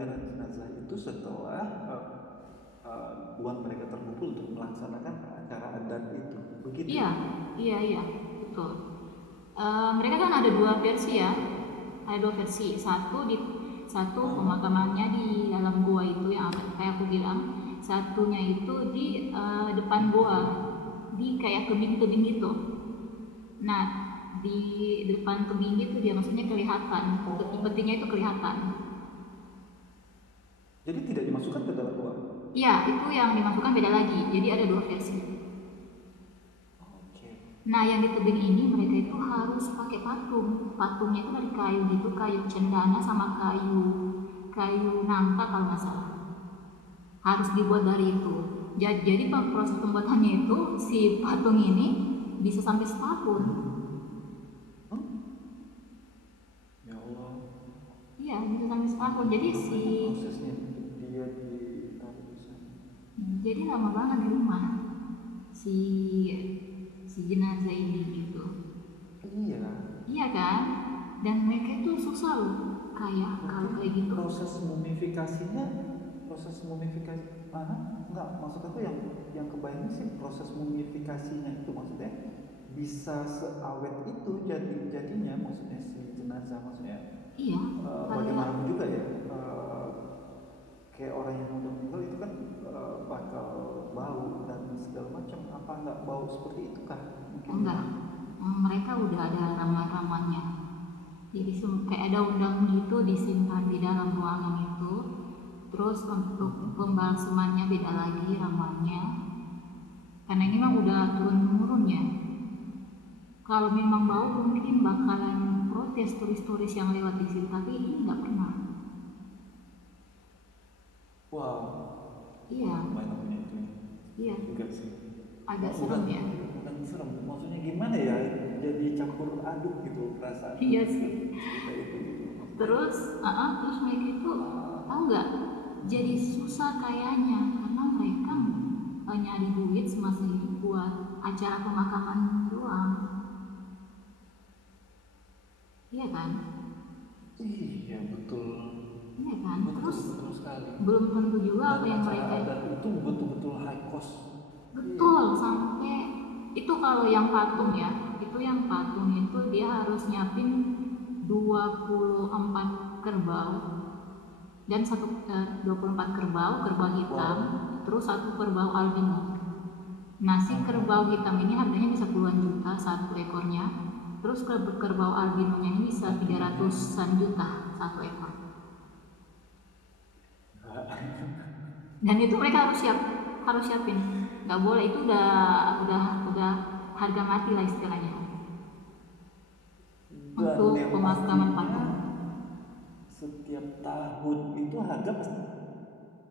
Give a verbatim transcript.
jenazah itu setelah uh, uh, buat mereka terkumpul untuk melaksanakan acara adat itu, begitu? Iya, iya, iya, betul. Uh, mereka kan ada dua versi ya, ada dua versi. Satu di satu hmm. pemakamannya di dalam gua itu yang kayak aku bilang, satunya itu di uh, depan gua, di kayak tebing-tebing gitu. Nah, di depan tebing itu dia maksudnya kelihatan, oh. peti-petinya itu kelihatan. Jadi tidak dimasukkan ke dalam gua? Iya, itu yang dimasukkan beda lagi. Jadi ada dua versi. Oke. Nah, yang di tebing ini mereka itu harus pakai patung. Patungnya itu dari kayu gitu, kayu cendana sama kayu kayu nangka kalau nggak salah. Harus dibuat dari itu. Jadi, jadi proses pembuatannya itu si patung ini bisa sampai setahun. Hmm? Ya Allah. Iya, bisa sampai setahun. Jadi si jadi lama banget di rumah si si jenazah ini gitu. Iya. Iya kan? Dan mereka itu susah loh kayak kalau kayak gitu. Proses mumifikasinya, proses mumifikasi, mana? Enggak, maksud aku yang yang kebayang sih proses mumifikasinya itu maksudnya bisa seawet itu jadi jadinya maksudnya si jenazah maksudnya. Iya. Uh, bagaimanapun juga ya. Uh, kayak orang yang udah meninggal itu kan uh, bakal bau dan segala macam, apa nggak bau seperti itu kan? Mungkin enggak, mereka udah ada ramuan-ramuannya, jadi kayak ada undang gitu disimpan di dalam ruangan itu, terus untuk pembalsemannya beda lagi ramuannya, karena ini memang udah turun-temurun ya. Kalau memang bau mungkin bakalan protes turis-turis yang lewat di sini, tapi ini nggak pernah. Wow. Iya. Mainannya itu. Iya. Juga sih. Agak serem ya. Bukan serem, maksudnya gimana ya? Jadi campur aduk gitu perasaan. Iya sih. Itu, gitu. Terus, uh -uh, terus mereka itu tahu nggak? Jadi susah kayaknya karena mereka uh, nyari duit semasa itu buat acara pemakaman doang. Iya kan? Iya betul. Iya kan, betul, terus betul sekali. Belum tentu juga dan apa yang mereka itu betul-betul high cost. Betul, iya. Sampai itu kalau yang patung ya, itu yang patung itu dia harus nyiapin dua puluh empat kerbau dan satu eh, dua puluh empat kerbau, kerbau hitam, wow. Terus satu kerbau albino. Nah si kerbau hitam ini harganya bisa puluhan juta satu ekornya, terus kerbau albinonya ini bisa tiga ratusan juta satu ekor. Dan itu mereka harus siap, harus siapin, nggak boleh, itu udah udah udah harga mati lah istilahnya untuk pemakaman patung. Setiap tahun itu harga pasti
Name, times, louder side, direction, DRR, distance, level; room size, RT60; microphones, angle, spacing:
voice 1, 0.0-2.0 2.8-7.1 11.2-11.7 14.2-14.6 20.0-20.5 27.3-27.8 30.8-32.2 36.8-37.4 39.0-39.3 53.4-53.6 54.9-55.1 56.8-57.5 59.0-62.7 69.2-69.9 73.4-73.8 74.1-75.8 76.2-77.3 77.5-79.0 79.3-82.1 82.7-87.0 87.8-90.0 90.9-97.8 103.1-103.9 106.4-107.1 110.4-110.8 114.0-114.6 121.3-121.7 122.6-123.7 124.2-124.9 125.5-132.8 134.4-135.2 135.8-136.3 138.3-138.6 147.4-148.8 149.6-150.8 151.6-154.2 154.8-155.2 157.5-157.8 167.1-167.4 170.5-170.9 176.1-176.9 180.6-181.5 184.1-184.3 190.1-191.9 193.1-195.3, equal, 10° left, -1 dB, 0.5 m, -36 dB
voice 2, 7.6-8.1 8.4-8.8 9.6-11.4 12.1-13.4 13.9-17.5 17.9-20.6 21.1-22.6 23.6-23.9 24.3-28.7 32.5-35.3 37.7-44.0 44.6-46.1 47.2-48.5 48.8-51.9 52.4-53.5 58.2-60.1 63.2-64.7 65.6-66.4 67.2-68.6 70.1-70.7 71.2-72.6 73.0-74.2 87.4-87.7 88.1-88.4 97.5-97.8 98.4-100.5 101.3-105.1 105.7-106.5 106.8-109.2 110.3-112.1 113.5-118.6 122.5-122.9 124.2-124.4 125.5-126.3 130.6-131.7 132.6-132.9 133.2-134.4 134.9-135.3 135.8-138.6 139.1-140.9 141.2-143.0 145.9-146.4 149.2-149.9 150.8-152.5 154.7-156.1 156.6-158.0 158.3-160.7 161.2-162.7 163.0-163.6 164.7-167.5 167.9-169.3 170.2-173.8 174.2-178.3 182.0-183.0 183.4-184.1 184.4-186.6 186.9-188.2 190.4-192.0, left 4 dB, 80° left, 7 dB, 0.4 m, -27 dB
7.1 x 4.2 x 4.1 m, 2.8 s
head